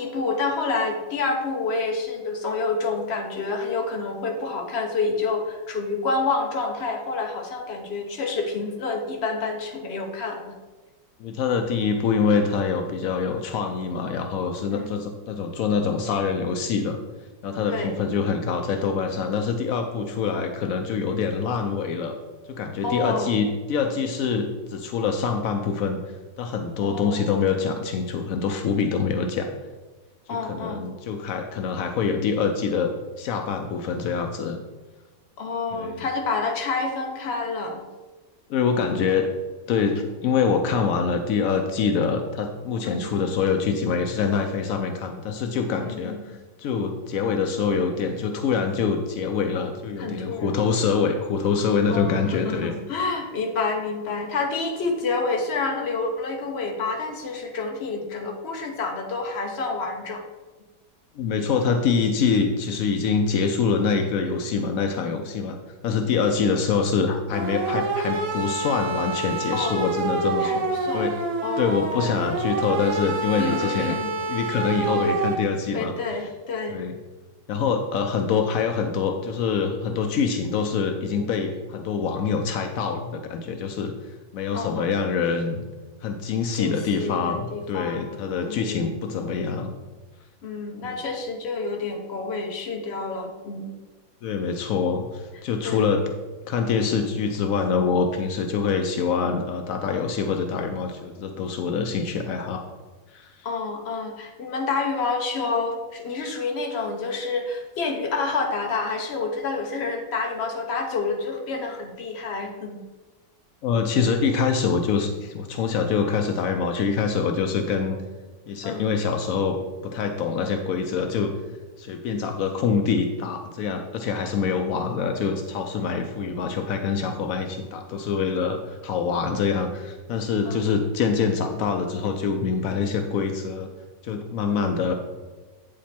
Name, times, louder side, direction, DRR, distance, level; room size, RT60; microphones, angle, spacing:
voice 1, 0.0-10.5 14.7-14.9 17.7-18.0 22.8-23.4 26.8-27.4 30.3-30.8 35.4-37.8 39.9-40.0 42.8-43.1 45.8-46.2 50.0-50.6 51.9-60.2 69.5-69.9 70.4-71.1 71.4-72.2 73.4-74.1 75.7-76.8 84.5-84.9 86.5-88.0 88.4-89.1 90.4-93.7 95.6-95.9 103.4-112.8 118.6-118.9 130.4-130.6 134.5-134.7, left 4 dB, 45° left, 2 dB, 0.9 m, -28 dB
voice 2, 11.2-17.0 17.4-22.1 22.5-26.0 26.4-29.5 30.3-32.9 33.2-34.6 35.7-36.0 38.5-39.3 39.7-52.7 61.2-65.6 65.8-70.6 70.9-71.1 71.6-74.0 74.3-75.9 76.7-76.9 77.5-85.6 86.0-89.7 90.8-91.0 94.2-96.0 96.5-102.6 103.1-103.3 113.6-118.0 118.5-121.3 121.8-133.7 134.0-134.9, left 5 dB, 80° left, 5 dB, 0.7 m, -25 dB
sound 1, 67.3-75.4, right 3 dB, 60° right, 0.8 m, -27 dB
8.2 x 5.1 x 4.3 m, 1.2 s
omnidirectional pair, 2.1 m